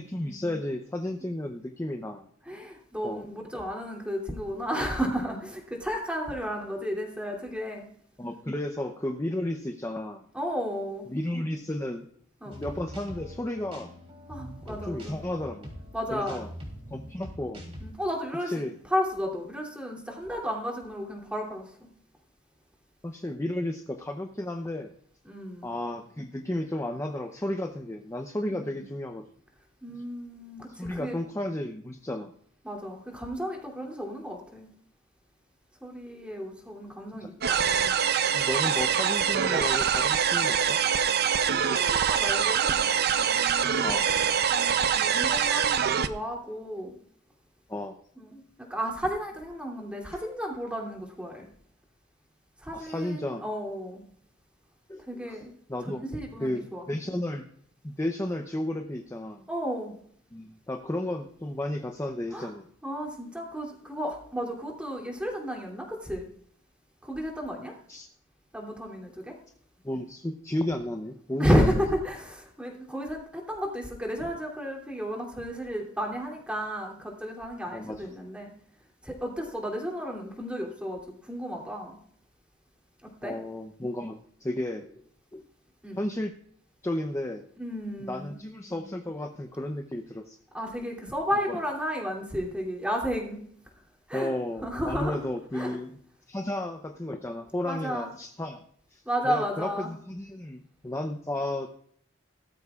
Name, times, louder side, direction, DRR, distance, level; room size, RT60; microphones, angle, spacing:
voice 1, 0.0-2.2 3.0-3.3 8.2-10.3 11.1-12.1 12.5-13.9 14.6-15.7 16.1-16.5 16.9-17.6 18.5-18.7 23.0-24.9 25.6-29.2 30.7-32.3 37.2-37.3 38.3-40.8 43.8-44.1 47.7-48.0 50.1-50.2 52.7-53.4 54.9-55.4 55.7-56.0 56.4-57.4 57.8-59.4 60.3-62.7 67.9-68.1 69.8-71.7 77.7-78.1 83.2-85.0 85.3-85.5 86.0-86.3 86.8-87.5 88.1-90.4 91.5-91.6 94.1-95.9 96.3-98.6 98.9-101.7, left 1 dB, 15° left, 4 dB, 0.7 m, -33 dB
voice 2, 2.4-7.9 10.3-11.1 12.4-12.6 14.3-15.2 15.9-16.4 17.8-18.6 18.9-21.9 25.2-25.7 28.6-28.7 29.8-31.2 32.6-34.7 35.8-37.9 41.5-43.9 44.5-47.0 48.2-51.5 52.6-54.0 55.1-55.5 56.0-57.2 59.5-59.9 62.3-62.5 62.8-66.3 67.0-67.8 68.5-69.3 71.4-78.5 79.0-82.0 83.0-83.4 85.8-86.0 87.6-88.3 90.5-93.4 94.1-94.3 94.6-95.3 95.5-95.8 97.6-98.1 99.0-99.9, equal, 5° right, 0 dB, 2.9 m, -33 dB
sound 1, 12.5-17.9, equal, 30° right, 3.1 m, -43 dB
sound 2, 37.4-46.1, right 7 dB, 55° right, 0.6 m, -24 dB
18.0 x 13.5 x 2.4 m, 0.64 s
head